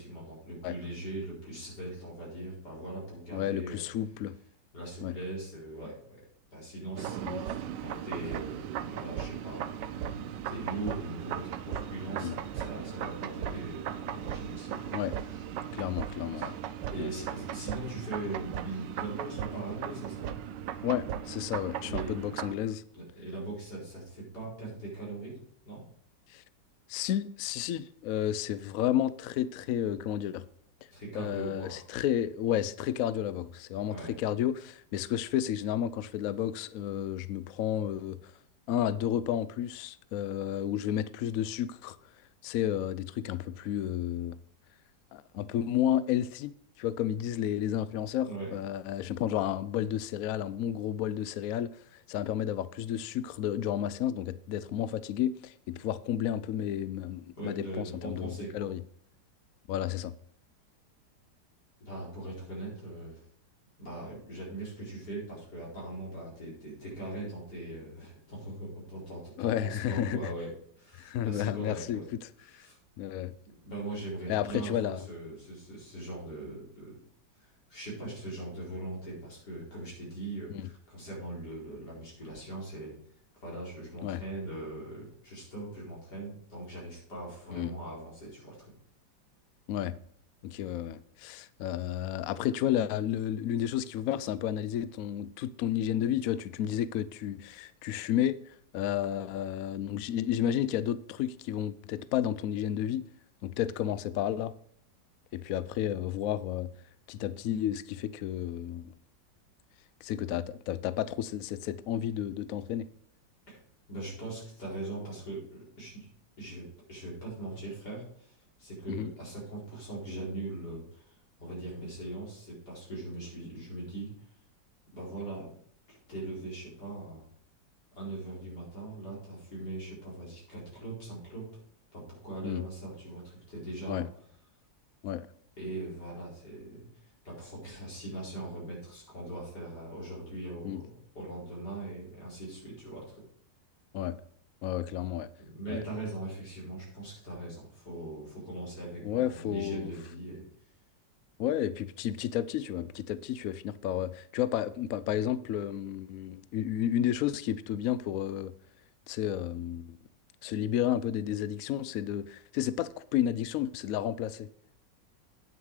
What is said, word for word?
Effectivement, le Ouais. plus léger, le plus svelte, on va dire, bah, voilà, pour Ouais, le garder plus euh, souple. la Ouais. souplesse, euh, ouais, ouais. Bah, sinon, si t'es, euh, voilà, je sais pas, t'es lourd ou t'es corpulent, ça, ça, ça va pas t'aider, moi, je pense. Ouais. Clairement, clairement. Et si- sinon, tu fais de la boxe en parallèle, c'est ça? Ouais, c'est ça, ouais. Je fais un peu de Et, boxe anglaise. et la boxe, ça, ça te fait pas perdre des calories, non? Si, si, si. Euh, c'est vraiment très, très, euh, comment dire, Très cardio, euh, c'est quoi. très, ouais, c'est très cardio la boxe. C'est vraiment très Ouais, cardio. Mais ce que je fais, c'est que généralement, quand je fais de la boxe, euh, je me prends euh, un à deux repas en plus euh, où je vais mettre plus de sucre. C'est euh, des trucs un peu plus, euh, un peu moins healthy, tu vois, comme ils disent les, les influenceurs. ouais, Euh, je vais prendre genre un bol de céréales, un bon gros bol de céréales. Ça me permet d'avoir plus de sucre de- durant ma séance, donc d'être moins fatigué et de pouvoir combler un peu mes, ma, ma ouais, de, dépense de en termes de compenser, quoi. calories. Voilà, c'est ça. Bah, pour être honnête, euh, bah, j'admire ce que tu fais parce que apparemment bah, t'es, t'es, t'es carré dans, tes, euh, dans, ton, dans, ton, dans ton Ouais. sport, quoi, ouais. Bah, c'est Bah, correct, merci, ouais. écoute. Euh, Bah, moi, j'aimerais et après, bien tu vois, avoir ce, là. ce, ce, ce genre de, de- je sais pas, ce genre de volonté parce que, comme je t'ai dit, euh, Hmm. concernant le- le- la musculation, c'est, voilà, je, je Ouais. m'entraîne, euh, je stoppe, je m'entraîne, donc j'arrive pas Hmm. vraiment à avancer, tu vois le truc. Ouais. Ok, ouais, ouais. Euh, après, tu vois, la- le- l'une des choses qu'il faut faire, c'est un peu analyser ton, toute ton hygiène de vie. Tu vois, tu, tu me disais que tu, tu fumais. Euh, donc, j- j'imagine qu'il y a d'autres trucs qui vont peut-être pas dans ton hygiène de vie. Donc, peut-être commencer par là. Et puis après, euh, voir euh, petit à petit ce qui fait que c'est que t'as, t'as, t'as pas trop cette, cette- cette envie de, de t'entraîner. Ben, je pense que tu as raison parce que je, je, je vais pas te mentir, frère. C'est que à Mhm. cinquante pour cent que j'annule, euh, on va dire, mes séances, c'est parce que je me suis, je me dis, ben voilà, tu t'es levé, je sais pas, à neuf heures du matin, là, tu as fumé, je sais pas, vas-y, quatre clopes, cinq clopes, ben pourquoi aller à la Mhm. salle, tu vois, le truc, t'es déjà Ouais, là. ouais, Et voilà, c'est la procrastination, remettre ce qu'on doit faire euh, aujourd'hui Mhm. au, au lendemain et, et ainsi de suite, tu vois, le truc. Ouais, ouais, ouais, clairement, ouais. Mais Ouais, t'as raison, effectivement, je pense que t'as raison. Faut, faut commencer avec ouais, mon hygiène faut. de vie. Et... Ouais, et puis petit, petit à petit, tu vois, petit à petit, tu vas finir par... euh, tu vois, par, par, par exemple, euh, une, une des choses qui est plutôt bien pour, euh, tu sais, euh, se libérer un peu des, des addictions, c'est de... Tu sais, c'est pas de couper une addiction, mais c'est de la remplacer.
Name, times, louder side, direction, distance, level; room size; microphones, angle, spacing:
voice 1, 0.0-3.8 4.7-6.2 6.5-7.2 7.4-15.0 16.4-16.6 16.8-20.3 21.8-22.2 22.9-25.4 25.6-25.8 30.9-31.8 33.9-34.1 48.3-48.5 57.4-58.7 61.8-63.2 63.8-72.1 72.4-72.8 73.4-77.0 77.4-82.9 83.3-88.7 113.5-113.6 113.9-116.1 116.4-118.3 118.6-124.1 124.9-125.5 126.1-127.2 127.9-131.5 131.9-134.1 135.6-136.9 137.2-143.2 145.4-150.4, right 2 dB, 60° left, 5.1 m, -40 dB
voice 2, 3.3-4.4 5.0-5.1 7.3-7.4 12.2-12.4 14.9-15.2 15.7-16.6 17.0-17.1 20.8-22.8 26.3-26.4 26.9-30.4 31.1-38.3 38.7-42.0 42.4-44.4 45.1-58.8 59.7-60.1 69.4-70.3 71.0-72.0 72.5-72.7 73.0-73.3 74.3-75.1 80.5-80.7 84.0-84.2 87.5-87.7 89.7-90.0 90.4-103.0 103.4-104.5 105.3-106.7 107.1-108.9 110.0-112.9 118.9-119.1 132.4-132.6 133.9-134.1 135.0-135.3 140.6-140.8 143.9-144.2 144.6-145.3 145.7-145.8 149.0-149.9 151.4-158.5 159.1-160.0 160.4-164.5, left 11 dB, 75° left, 0.7 m, -32 dB
sound 1, 7.0-22.5, right 9 dB, 80° right, 1.3 m, -37 dB
9.2 x 6.8 x 4.8 m
omnidirectional pair, 2.0 m